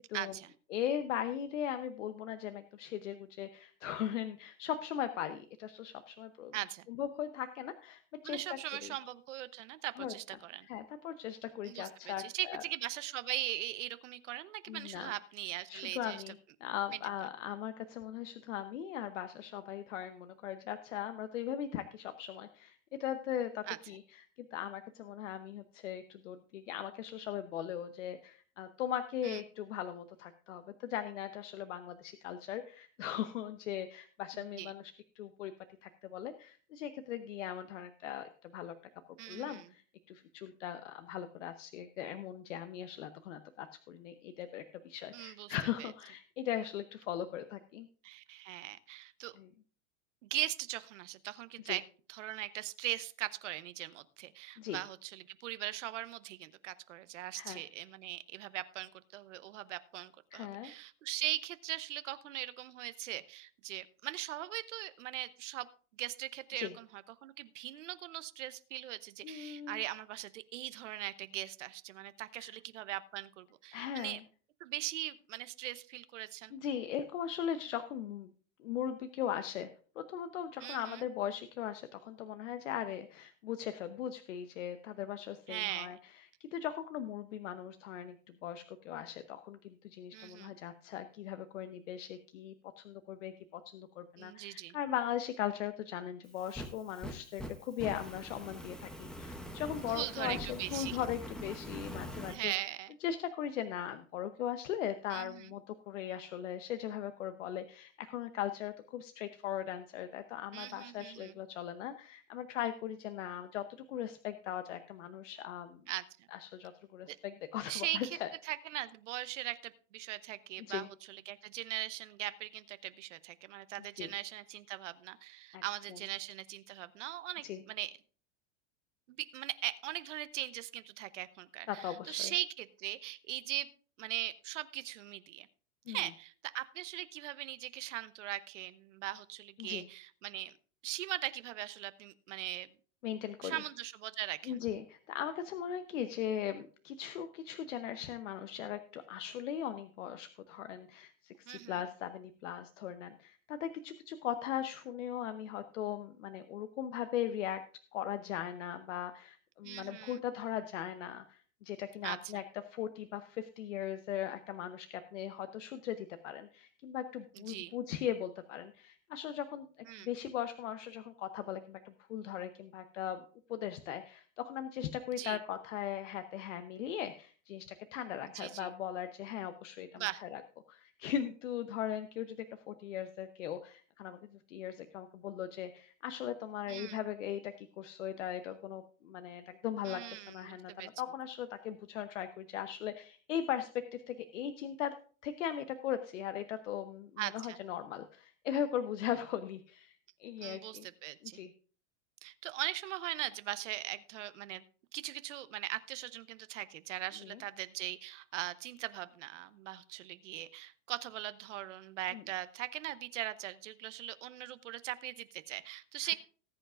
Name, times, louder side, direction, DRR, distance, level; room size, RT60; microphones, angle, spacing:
voice 1, 0.1-0.5 6.5-6.9 8.2-10.7 11.7-16.2 23.7-23.8 29.2-29.4 34.5-34.7 39.2-39.7 45.1-45.5 45.8-45.9 48.0-49.3 50.2-51.8 52.1-65.7 66.0-74.2 74.6-76.5 80.6-81.0 85.5-86.0 90.1-90.5 94.2-94.8 99.8-101.0 102.3-102.9 105.1-105.5 110.5-111.4 115.9-116.3 117.1-117.2 117.7-118.2 118.4-127.9 129.1-133.7 134.0-135.5 135.9-140.5 140.8-142.7 143.4-144.6 151.5-151.8 159.6-160.2 162.0-162.2 167.5-167.7 169.9-170.1 175.2-175.4 178.3-178.7 180.0-180.2 186.7-187.0 189.8-190.9 197.2-197.6 200.4-201.4 202.2-204.6 204.9-216.1, right 14 dB, 80° right, 13 dB, 0.9 m, -40 dB
voice 2, 0.7-6.5 6.9-8.9 10.0-10.1 10.6-12.6 14.7-15.1 15.7-35.5 35.8-38.7 39.3-47.9 49.4-49.5 51.6-51.8 54.6-54.8 57.3-57.6 60.3-60.7 66.6-66.7 69.2-69.8 72.4-72.5 73.7-74.2 76.5-78.3 78.6-79.7 80.0-102.5 103.0-115.8 116.3-118.3 120.6-120.9 124.0-124.1 125.5-125.6 125.9-126.0 127.4-127.6 131.7-132.3 135.9-136.0 139.6-139.9 143.0-143.6 144.4-157.6 157.9-180.4 180.7-194.9 195.2-200.9 201.2-201.5 207.2-207.4 212.1-212.2 216.0-216.1, left 10 dB, 80° left, 10 dB, 0.9 m, -39 dB
Fire, 96.3-102.4, equal, ahead, 0.7 m, -44 dB
18.5 x 8.0 x 2.5 m, 0.42 s
supercardioid pair, 160°, 36 cm